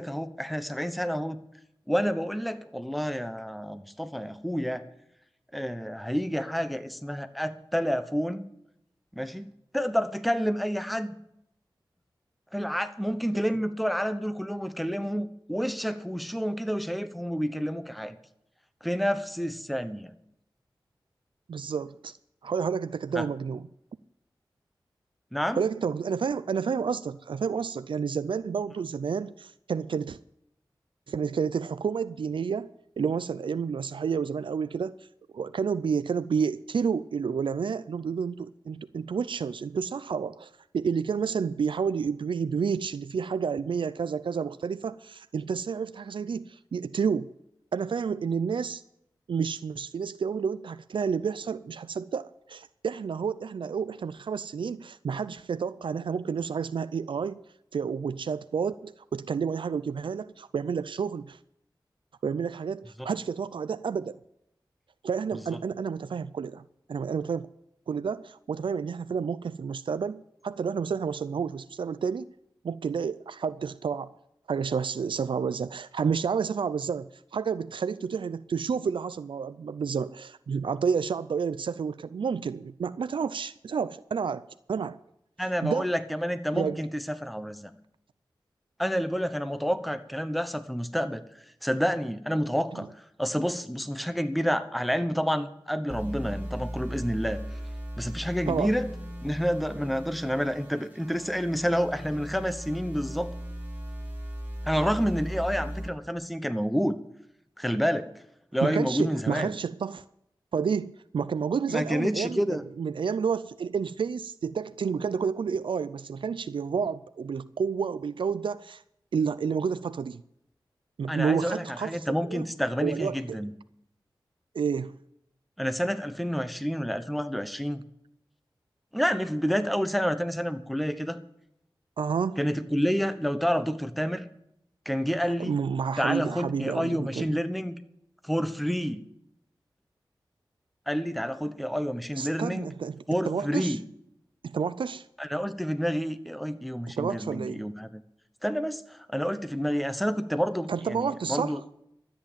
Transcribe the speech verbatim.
أهو إحنا سبعين سنة أهو، وأنا باقول لك والله يا مصطفى يا أخويا آآ هييجي حاجة اسمها التلافون ماشي، تقدر تكلم أي حد في الع ممكن تلم بتوع العالم دول كلّهم وتكلمهم وشّك في وشّهم كده وشايفهم وبيكلموك عادي، في نفس الثانية. بالضبط. هاقول لحضرتك أنت كدّاب ها. ومجنون. نعم؟ هاقول لك أنت مجنون، أنا فاهم أنا فاهم قصدك، أنا فاهم قصدك، يعني زمان برضه زمان كانت كانت كانت كانت الحكومة الدينية اللي هو مثلًا أيام المسيحية وزمان أوي كده، كانوا بي كانوا بيقتلوا العلماء إنهم بيقولوا أنتم أنتم أنتم witchers أنتم سحرة، اللي كان مثلًا بيحاول يبري يبريتش إن في حاجة علمية كذا كذا مختلفة، أنت إزاي عرفت حاجة زي دي؟ يقتلوه. أنا فاهم إن الناس مش مش في ناس كتير أوي لو أنت حكيت لها اللي بيحصل مش هتصدقك. إحنا أهو إحنا أهو إحنا من خمس سنين ما حدش كان يتوقع إن إحنا ممكن نوصل لحاجة اسمها إيه آي في وchat bot وتكلمه أي حاجة ويجيبها لك ويعمل لك شغل ويعمل لك حاجات، ما بالضبط. حدش كان يتوقع ده أبدًا. فإحنا أنا بالضبط. أنا أنا متفهم كل ده، أنا أنا متفهم كل ده، ومتفهم إن إحنا فعلًا ممكن في المستقبل حتى لو إحنا مثلًا إحنا ما وصلناهوش بس مستقبل تاني ممكن نلاقي حد اخترع حاجة شبه س سفر عبر الزمن، ح مش عامل سفر عبر الزمن، حاجة بتخلّيك تتيح إنك تشوف اللي حصل مع بالزمن عن طريق الأشعة الضوئية اللي بتسافر والك ممكن ما, ما تعرفش ما تعرفش أنا معاك أنا معاك. أنا باقول لك كمان أنت ممكن تسافر عبر الزمن. أنا اللي باقول لك أنا متوقع الكلام ده يحصل في المستقبل، صدقني أنا متوقع. أصل بُص بُص ما فيش حاجة كبيرة على العلم طبعًا قبل ربنا، يعني طبعًا كله بإذن الله، بس ما فيش حاجة طبعًا. كبيرة إن إحنا نقدر ما نقدرش نعملها. أنت ب أنت لسه قايل مثال أهو، إحنا من خمس سنين بالضبط، على الرغم إن الإيه آي على فكرة من خمس سنين كان موجود، خلي بالك، الإيه آي موجود من زمان. ما كانش الطفرة دي، ما كان موجود من زمان، ما كانتش كده، من أيام اللي هو الفيس ديتكتنج وكان ده كله كله إيه آي، بس ما كانش بالرعب وبالقوة وبالجودة اللي اللي موجودة الفترة دي. أنا عايز أقول لك على حاجة أنت ممكن تستخدمني فيها جدًا. إيه؟ أنا سنة ألفين وعشرين والّا ألفين وواحد وعشرين يعني في بداية أول سنة والّا تاني سنة من الكلية كده، أها. كانت الكلية لو تعرف دكتور تامر كان جه قال لي تعالَ خد إيه آي وماشين ليرنينج for free. قال لي تعالَ خد إيه آي وماشين ليرنينج for free. أنت ما رُحتش؟ أنا قُلت في دماغي إيه إيه آي إيه وماشين ليرنينج إيه وهبل. استنى بس، أنا قُلت في دماغي أصل أنا كنت برضه أنت ما رُحتش صح؟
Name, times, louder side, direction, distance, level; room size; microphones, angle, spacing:
voice 1, 0.0-1.4 1.9-4.8 5.5-8.5 9.1-11.1 12.5-18.1 18.8-20.1 23.1-23.2 25.3-25.6 85.4-87.7 88.8-91.2 91.6-92.9 93.2-97.4 98.0-98.9 99.2-103.3 104.6-107.0 107.6-108.1 108.5-109.5 111.7-112.6 121.1-123.5 125.6-127.8 128.9-131.2 132.4-134.2 134.9-135.6 136.0-137.8 138.2-139.0 140.9-142.7 143.1-143.8 145.2-148.0 148.4-151.6, equal, ahead, 1.0 m, -29 dB
voice 2, 21.5-22.2 22.4-23.7 25.5-30.2 31.1-32.7 33.0-34.9 35.3-47.3 47.7-48.8 49.3-57.4 57.7-61.4 62.2-64.2 65.0-66.6 66.9-67.5 67.9-72.3 72.6-74.1 74.5-84.4 84.7-85.0 85.6-85.9 86.5-86.9 98.5-98.7 108.6-110.0 110.5-118.8 119.1-120.2 121.0-122.5 122.8-123.5 124.5-124.9 132.0-132.4 135.4-137.4 142.1-143.8 144.4-145.1 147.0-147.7 150.7-151.6, right 6 dB, 85° right, 0.4 m, -30 dB
sound 1, 95.9-105.9, equal, 20° right, 3.3 m, -38 dB
13.0 x 8.8 x 7.3 m
wide cardioid pair, 70°, 8 cm